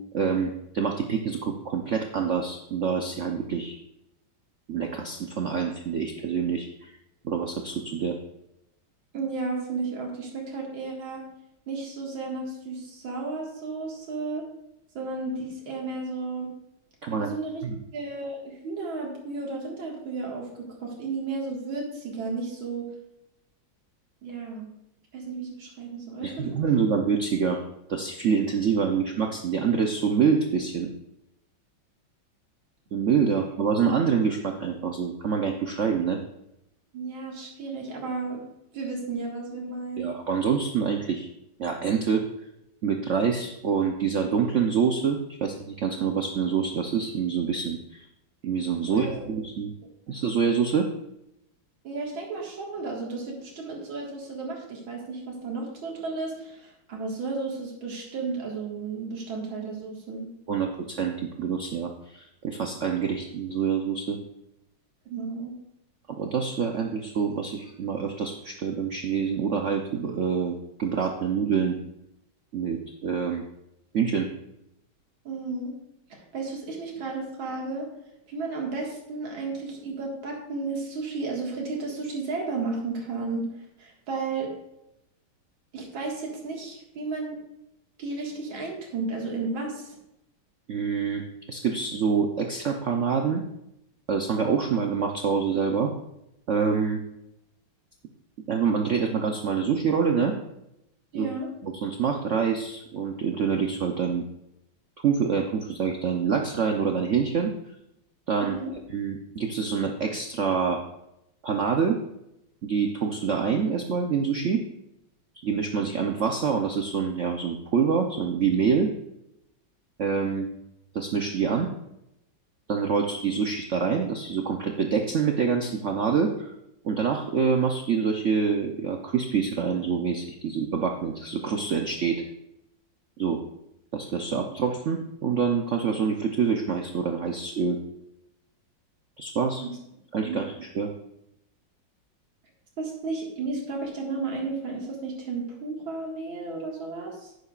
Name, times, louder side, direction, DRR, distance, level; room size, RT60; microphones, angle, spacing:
voice 1, 0.1-3.8 4.7-6.9 7.2-8.2 17.0-17.3 17.6-17.8 26.2-27.6 27.9-30.9 32.9-36.2 40.0-41.3 41.6-42.2 42.8-48.0 48.4-49.7 50.1-50.9 60.5-64.2 66.2-71.8 72.5-73.4 73.9-74.3 90.7-91.2 91.5-93.4 94.1-95.9 96.5-97.0 98.5-100.4 101.1-101.3 101.6-104.3 105.0-107.5 108.3-108.6 108.9-110.8 111.4-112.0 112.6-114.6 115.4-118.9 120.0-120.5 120.9-121.7 122.7-126.5 126.8-132.2 133.2-133.4 133.9-137.8 139.2-139.6 140.1-140.9, right 6 dB, 65° right, 3 dB, 0.7 m, -26 dB
voice 2, 9.1-11.2 11.7-14.4 14.9-16.5 17.1-17.6 17.9-22.9 24.2-24.7 25.1-26.5 36.9-38.4 38.7-40.1 48.9-49.3 51.8-60.3 65.1-65.5 75.2-75.7 76.1-77.9 78.3-83.5 83.8-84.5 85.7-87.4 88.0-89.9 101.1-101.5 108.4-108.7 139.6-139.7 140.2-140.4 142.8-147.3, right 3 dB, 80° right, -1 dB, 2.6 m, -33 dB
11.5 x 9.6 x 2.4 m, 0.84 s
omnidirectional pair, 2.2 m